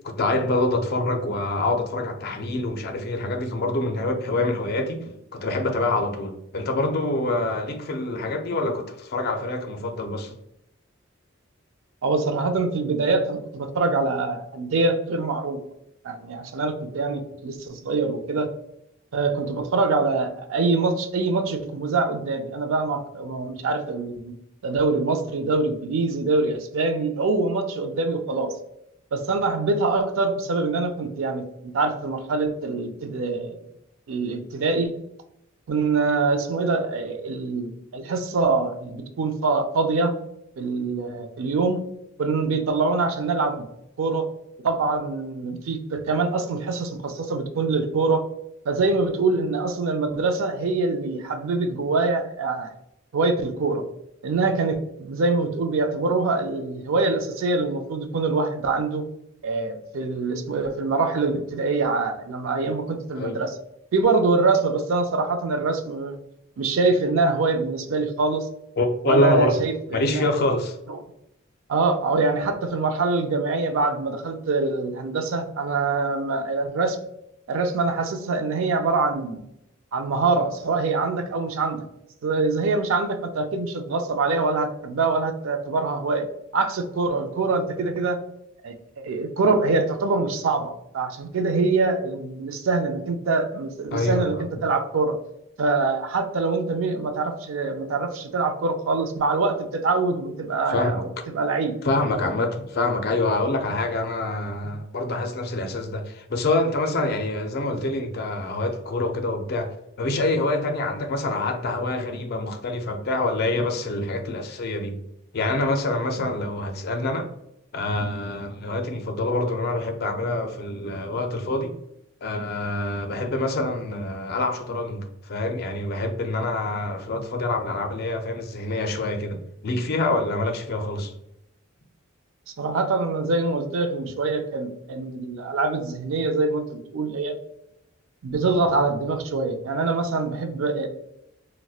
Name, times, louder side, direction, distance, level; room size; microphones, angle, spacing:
voice 1, 0.0-10.3 63.2-63.4 68.8-69.6 69.9-70.8 93.9-94.4 100.7-101.0 101.8-115.0 115.3-117.3 117.7-121.7 122.2-131.1, left 2 dB, 50° left, 0.4 m, -26 dB
voice 2, 12.0-15.6 16.0-18.5 19.1-24.3 24.6-28.6 29.1-33.6 34.1-34.9 35.7-40.1 40.6-41.8 42.2-43.6 44.0-44.3 44.6-48.2 48.7-52.7 53.1-53.8 54.2-59.0 59.4-63.6 63.9-66.2 66.6-68.5 69.0-70.3 70.9-71.0 71.7-77.0 77.5-79.4 79.9-81.9 82.2-86.3 86.5-88.2 88.6-95.2 95.6-101.8 104.6-104.8 116.3-116.4 132.6-137.4 138.2-140.9, right 3 dB, 70° right, 0.4 m, -24 dB
4.0 x 2.1 x 2.3 m
head